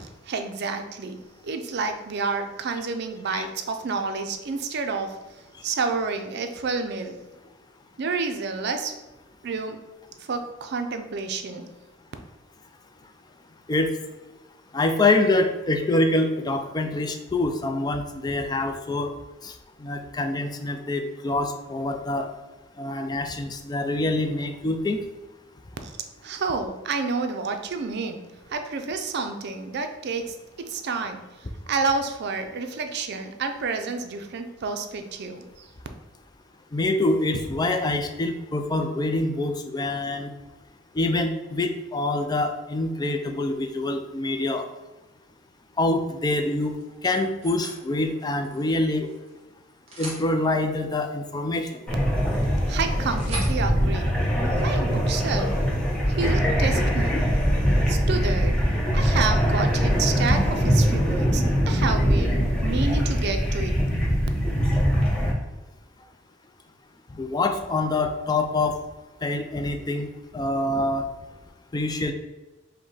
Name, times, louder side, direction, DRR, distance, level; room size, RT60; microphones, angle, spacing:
voice 1, 0.0-5.2 5.6-7.2 8.0-9.0 9.4-9.8 10.3-11.7 25.8-25.9 26.2-31.2 31.7-35.7 52.7-54.1 54.6-55.6 56.2-57.2 57.9-58.6 58.9-63.7, right 4 dB, 60° right, 7 dB, 0.5 m, -29 dB
voice 2, 14.7-19.1 19.4-19.5 19.8-22.3 22.8-25.0 36.7-40.3 40.9-44.7 45.8-46.7 47.0-49.1 50.0-51.8 62.9-63.0 67.1-68.8 69.2-71.1 71.7-72.1, left 2 dB, 20° left, 5 dB, 0.4 m, -25 dB
sound 1, 46.3-47.8 48.2-49.4 49.7-50.3 51.1-56.1 56.5-56.7 57.0-58.6, right 2 dB, 35° right, 1.2 m, -43 dB
sound 2, 51.9-65.3, equal, 5° left, 1.1 m, -22 dB
5.0 x 2.2 x 3.9 m, 1.1 s
head